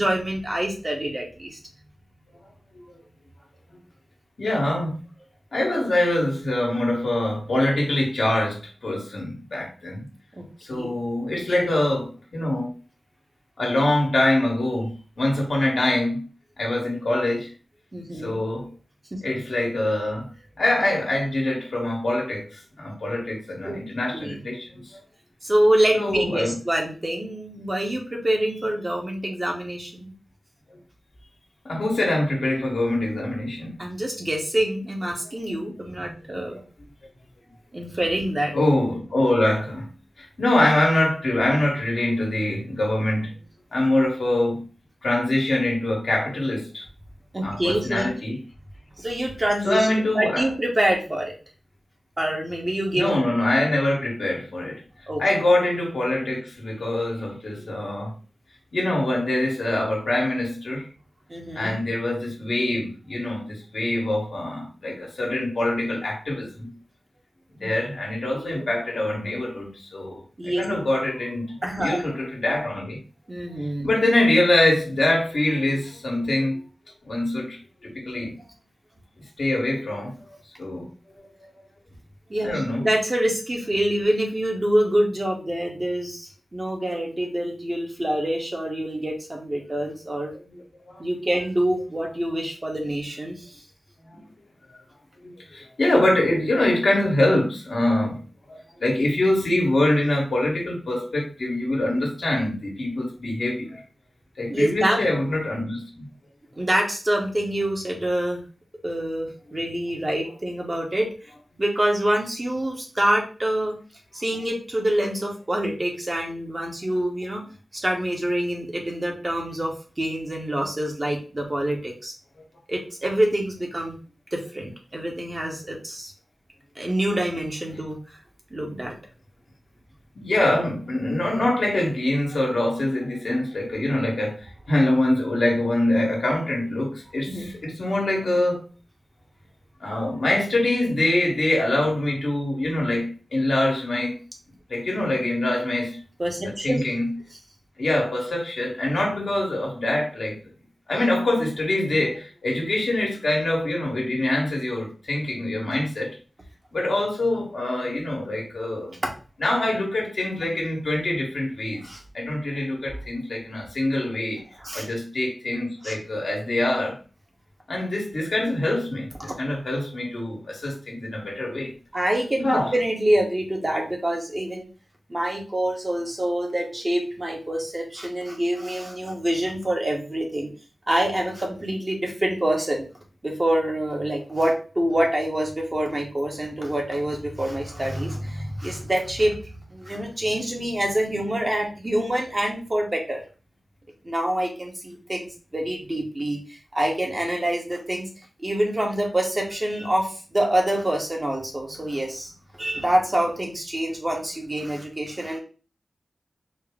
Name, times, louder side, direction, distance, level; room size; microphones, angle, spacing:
voice 1, 0.0-1.6 10.3-10.9 17.9-18.4 23.6-23.8 24.1-24.4 25.4-30.1 33.8-36.6 37.7-38.5 47.3-48.1 49.0-49.9 50.1-51.3 52.2-53.1 55.1-55.2 61.3-61.8 67.6-67.7 68.3-68.7 70.4-70.6 71.6-72.0 73.3-73.9 82.3-90.3 91.0-93.6 104.5-105.0 106.6-108.4 108.8-111.1 111.6-113.8 114.1-117.4 117.7-122.1 122.7-124.0 124.3-126.1 126.7-128.0 128.5-128.9 137.3-137.5 146.2-146.8 161.8-162.0 164.6-164.8 165.8-165.9 169.3-169.4 171.9-174.7 175.1-180.5 180.9-182.9 183.2-189.4 189.7-193.2 194.0-196.4 196.7-198.1 198.4-205.4, right 1 dB, 30° right, 1.1 m, -26 dB
voice 2, 4.4-5.0 5.5-10.1 10.6-12.7 13.6-16.2 16.6-17.5 18.1-18.7 19.2-20.3 20.6-25.0 25.9-26.6 31.6-33.8 35.9-36.2 38.5-39.9 40.2-43.3 43.7-44.6 45.0-46.8 47.4-48.4 49.6-50.4 52.9-54.8 55.2-58.1 58.7-60.9 61.5-66.7 67.6-73.0 73.8-76.6 77.0-78.4 79.4-80.2 80.6-80.9 81.2-81.5 82.4-82.9 90.9-91.0 94.0-94.3 95.2-98.2 98.5-103.8 104.4-106.1 130.1-138.6 139.8-144.1 144.7-146.0 146.6-147.2 147.8-150.4 150.9-156.2 156.7-159.0 159.4-161.8 162.1-164.4 164.7-167.0 167.7-171.7 172.4-172.7, left 1 dB, 75° left, 1.3 m, -24 dB
4.3 x 2.1 x 3.5 m
wide cardioid pair, 75°, 0 cm